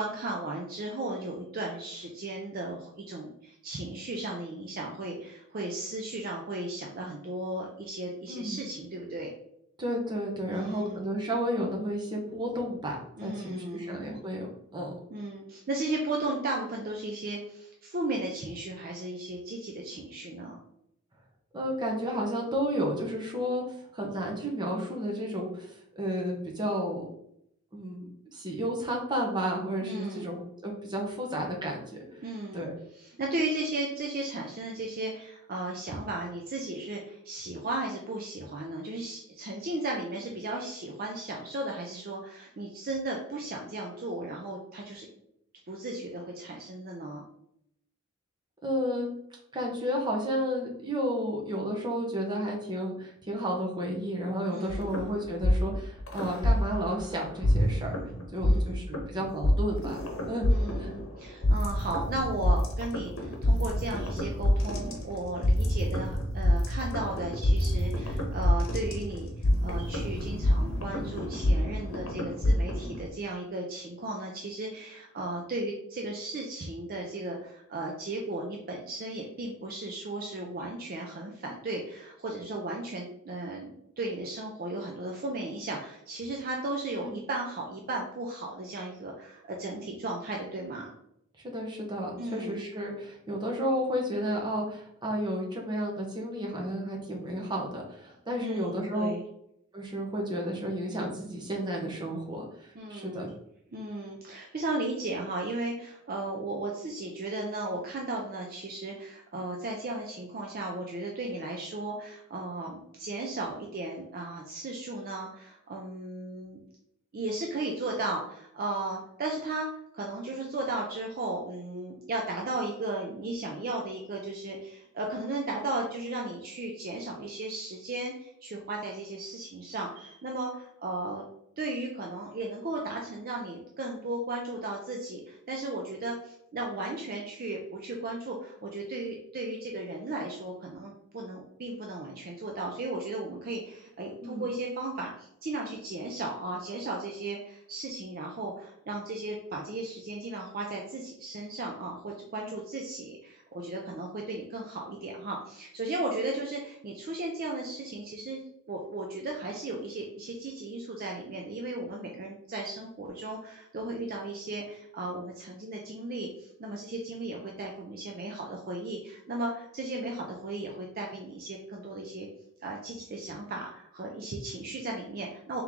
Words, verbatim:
看完之后，有一段时间的一种情绪上的影响，会会思绪上会想到很多一些一些事嗯。情，对不对？对对对，然后可能嗯。稍微有那么一些波动吧，在情绪上也嗯。会有，嗯。嗯，那这些波动大部分都是一些负面的情绪，还是一些积极的情绪呢？呃，感觉好像都有，就是说很难去描述的这种，呃，比较，嗯，喜忧参半吧，或者是这种，嗯。呃，比较复杂的感觉，嗯，对。那对于这些这些产生的这些，呃，想法，你自己是喜欢还是不喜欢呢？就是喜沉浸在里面是比较喜欢享受的，还是说你真的不想这样做，然后它就是不自觉地会产生的呢？呃，感觉好像又有的时候觉得还挺挺好的回忆，然后有的时候会嗯。觉得说，呃，干嘛老想这些事儿，就就是比较矛盾吧。嗯，嗯，好，那我跟你通过这样一些沟通，我理解的，呃，看到的其实，呃，对于你，呃，去经常关注前任的这个自媒体的这样一个情况呢，其实，呃，对于这个事情的这个，呃，结果，你本身也并不是说是完全很反对，或者说完全，呃，对你的生活有很多的负面影响，其实它都是有一嗯。半好一半不好的这样一个，呃，整体状态的，对吗？是的是的，确实嗯。是。有的时候会觉得，哦，啊，有这么样的经历好像还挺美好的，但是有的嗯，时候对。就是会觉得说影响自己现在的生活，是的。嗯，嗯，非常理解哈。因为，呃，我我自己觉得呢，我看到的呢，其实，呃，在这样的情况下，我觉得对你来说，呃，减少一点，啊，次数呢，嗯，也是可以做到。呃，但是它可能就是做到之后，嗯，要达到一个你想要的一个就是呃，可能能达到就是让你去减少一些时间去花在这些事情上。那么，呃，对于可能也能够达成让你更多关注到自己，但是我觉得那完全去不去关注，我觉得对于对于这个人来说，可能不能并不能完全做到。所以我觉得我们可以，呃，通过一嗯。些方法尽量去减少啊，减少这些事情，然后让这些把这些时间尽量花在自己身上啊，或者关注自己，我觉得可能会对你更好一点哈。首先我觉得就是你出现这样的事情，其实我我觉得还是有一些一些积极因素在里面的。因为我们每个人在生活中都会遇到一些，啊，我们曾经的经历，那么这些经历也会带给我们一些美好的回忆，那么这些美好的回忆也会带给你一些更多的一些，啊，积极的想法和一些情绪在里面，那我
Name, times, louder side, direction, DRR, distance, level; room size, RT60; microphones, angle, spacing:
voice 1, 0.0-9.3 10.5-11.1 13.2-14.2 15.1-20.6 29.8-30.3 32.2-32.7 32.9-45.1 45.7-47.2 54.5-54.9 58.4-58.8 60.5-90.9 92.2-92.6 98.4-99.2 102.7-103.3 103.7-116.6 117.1-131.2 131.6-158.4 158.7-172.3 172.6-175.6, right 2 dB, 45° right, 0 dB, 0.5 m, -35 dB
voice 2, 8.3-8.6 9.8-14.5 14.7-14.9 21.5-27.1 27.7-31.8 32.5-32.8 48.6-49.1 49.5-57.9 58.3-60.0 60.3-60.5 60.8-60.9 87.0-87.2 91.4-99.1 99.7-103.3 144.2-144.5, equal, 20° right, 0 dB, 0.8 m, -32 dB
sound 1, 54.7-57.0 57.4-73.1, left 1 dB, 70° left, 0.9 m, -27 dB
3.6 x 3.0 x 3.6 m, 0.73 s
head